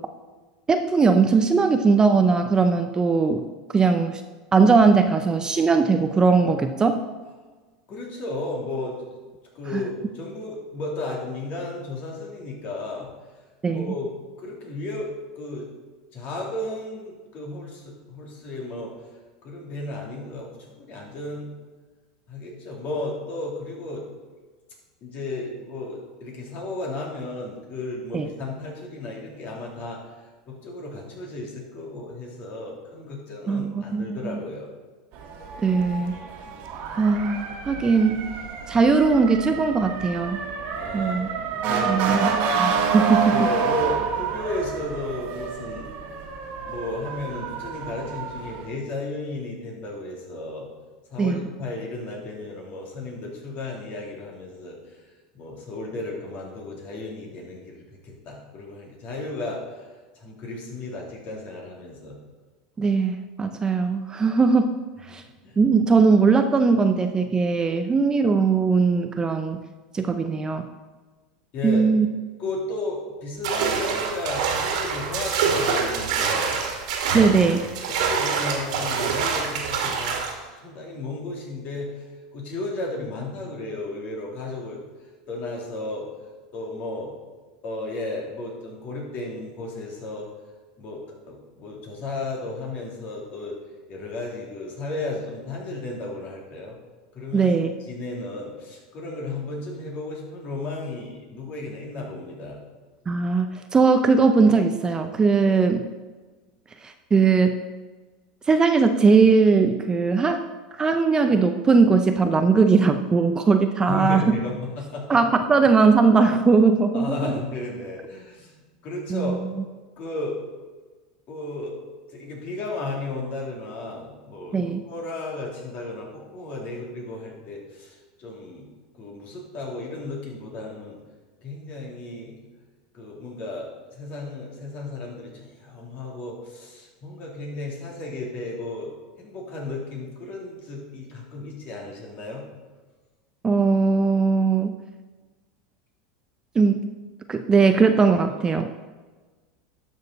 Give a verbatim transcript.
태풍이 엄청 심하게 분다거나 그러면 또 그냥 쉬 안전한 데 가서 쉬면 되고 그런 거겠죠? 그렇죠. 뭐 그 정부 뭐 또 아주 민간 조사선이니까 네. 뭐 그렇게 위험 그 작은 그 홀스 홀스의 뭐 그런 배는 아닌 것 같고 충분히 안전하겠죠. 뭐 또 그리고 이제 뭐 이렇게 사고가 나면 그 뭐 네. 비상 탈출이나 이런 게 아마 다 법적으로 갖추어져 있을 거고 해서 큰 걱정은 안 아. 들더라고요. 네. 아 하긴 자유로운 게 최고인 것 같아요. 음. 음. 예, 뭐 불교에서도 무슨 뭐 하면은 부처님 가르침 중에 대자연인이 된다고 해서 사월 네. 이십팔 이런 날 되면은 뭐 스님도 출가한 이야기를 하면서 뭐 서울대를 그만두고 자연인이 되는 길을 걷겠다. 그리고 하니까 자유가 참 그립습니다. 직장 생활하면서. 네. 맞아요. 음 저는 몰랐던 건데 되게 흥미로운 그런 직업이네요. 예, 음. 그 또 비슷하게 하니까 최근에 과학적으로 보니까 네네. 지구촌이라는 외계에서 상당히 먼 곳인데 그 지원자들이 많다 그래요. 의외로 가족을 떠나서 또 뭐 어 예 뭐 좀 고립된 곳에서 뭐 뭐 조사도 하면서 또 여러 가지 그 사회와도 좀 단절된다고나 할까요? 그러면서 네. 지내는 그런 걸 한 번쯤 해보고 싶은 로망이 누구에게나 있나 봅니다. 아 저 그거 본 적 있어요. 그 그 세상에서 제일 그 학 학력이 높은 곳이 바로 남극이라고 거기 아 다 그래요? 다 박사들만 산다고. 아 네네. 그렇죠. 음. 그 뭐 이게 비가 많이 온다거나 뭐 네. 눈보라가 친다거나 폭풍우가 내리고 할 때 좀 그 무섭다고 이런 느낌보다는 굉장히 그 뭔가 세상 세상 사람들이 조용하고 뭔가 굉장히 사색이 되고 행복한 느낌 그런 적이 가끔 있지 않으셨나요? 어. 좀 그 네 그랬던 것 같아요.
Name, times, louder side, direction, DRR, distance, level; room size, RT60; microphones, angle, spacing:
voice 1, 0.7-3.4 3.7-4.2 4.5-7.0 9.7-9.8 13.6-13.9 28.1-28.3 33.5-34.4 35.6-36.1 37.0-38.3 38.7-40.4 40.9-41.3 41.9-43.5 51.2-51.5 62.8-64.7 65.1-65.2 65.6-69.6 69.9-70.7 71.6-72.1 77.1-77.6 97.3-97.7 103.1-105.8 106.8-107.6 108.5-110.4 110.8-114.4 115.1-117.3 119.1-119.4 124.5-124.8 143.4-144.7 146.6-146.9 147.3-148.8, right 4 dB, 20° right, 7 dB, 0.6 m, -19 dB
voice 2, 7.9-8.9 9.5-13.1 13.7-14.1 14.4-15.1 15.3-15.7 16.1-18.9 19.4-21.5 22.3-24.0 25.0-30.0 30.5-34.7 40.7-41.2 41.6-42.2 43.3-45.9 46.7-50.7 51.1-54.8 55.3-59.9 60.2-62.2 65.4-65.6 71.5-71.8 72.4-76.6 77.9-80.1 80.5-82.0 82.3-84.8 85.3-86.1 86.5-87.1 87.6-90.3 90.8-93.5 93.9-96.8 97.1-97.5 97.9-102.6 105.5-105.6 113.9-115.2 116.9-119.4 120.0-120.4 121.3-121.7 122.1-128.7 129.0-131.0 131.4-132.5 132.9-138.9 139.2-142.4, left 2 dB, 45° left, -2 dB, 3.1 m, -34 dB
Motor vehicle (road) / Siren, 35.1-48.6, right 5 dB, 55° right, 1.7 m, -29 dB
sound 1, 73.4-80.3, right 6 dB, 75° right, 2.0 m, -25 dB
11.5 x 6.4 x 4.1 m, 1.3 s
supercardioid pair, 110°, 4 cm